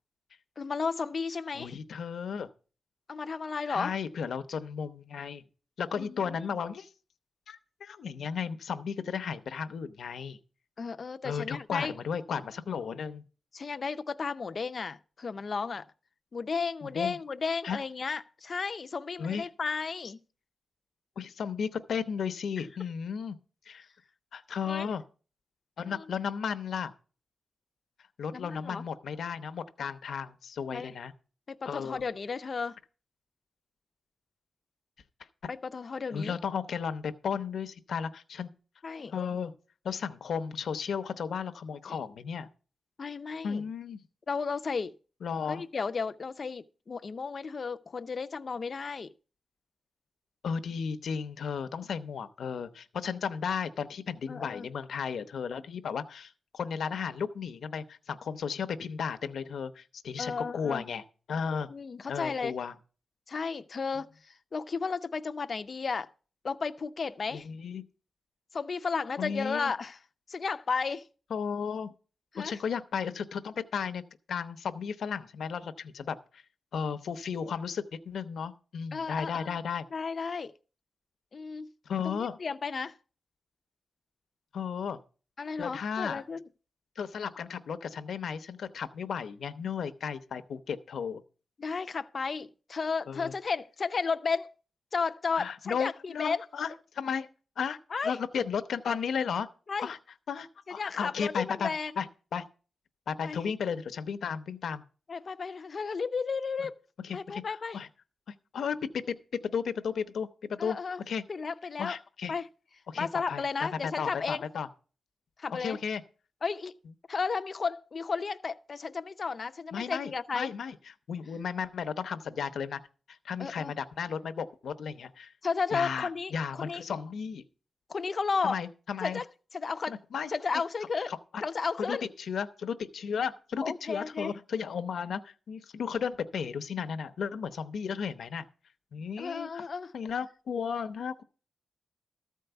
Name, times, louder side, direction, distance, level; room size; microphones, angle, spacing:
voice 1, 0.6-1.7 3.1-3.9 5.9-6.6 10.8-11.9 13.5-15.9 16.3-20.2 24.6-24.9 25.9-26.0 28.3-28.9 30.7-30.9 31.5-32.8 35.5-36.4 38.8-39.1 43.0-43.6 44.3-45.0 45.5-49.1 54.3-54.7 60.2-60.8 61.7-62.6 63.3-66.1 66.4-67.5 68.5-70.0 70.3-71.1 72.3-72.6 78.9-79.6 79.9-80.5 81.3-81.7 82.0-82.9 85.4-86.4 91.6-94.5 94.9-96.4 97.9-98.2 99.7-99.9 100.7-101.9 103.2-103.4 105.1-106.8 107.1-107.8 110.6-111.0 111.3-112.0 112.3-112.5 113.0-114.4 115.4-115.8 116.4-116.7 117.1-120.5 123.4-123.7 125.4-126.8 127.9-128.6 129.0-129.2 129.5-130.0 130.3-131.1 131.4-132.1 133.6-134.3 139.2-139.9, left 5 dB, 40° left, 0.5 m, -33 dB
voice 2, 1.5-2.5 3.7-5.4 5.8-6.9 7.5-10.4 11.2-13.2 16.8-17.2 17.6-17.8 19.2-19.5 21.2-23.4 23.7-23.9 24.3-25.0 25.8-26.9 28.2-31.1 31.7-32.0 36.1-38.5 39.1-39.5 39.8-42.5 43.4-44.0 45.2-45.6 50.4-61.0 61.3-61.7 62.1-62.7 67.3-67.8 69.2-69.7 71.3-71.9 72.4-74.0 74.3-76.4 76.7-79.9 81.9-82.4 84.5-85.0 85.6-86.2 87.0-91.2 93.1-93.3 95.4-97.3 97.6-97.8 98.0-99.5 99.8-100.0 100.3-102.1 102.3-102.4 103.1-104.8 107.3-107.9 108.5-109.2 109.4-110.8 111.1-111.2 111.8-112.3 112.9-113.4 113.8-114.7 115.6-116.0 119.7-120.8 121.1-122.8 123.2-125.3 125.7-127.5 128.4-129.2 129.9-130.3 131.1-131.4 131.8-132.0 132.3-138.5 138.9-139.6 139.9-141.1, left 6 dB, 70° left, 0.8 m, -34 dB
14.0 x 4.6 x 7.9 m
wide cardioid pair, 175°, 0 cm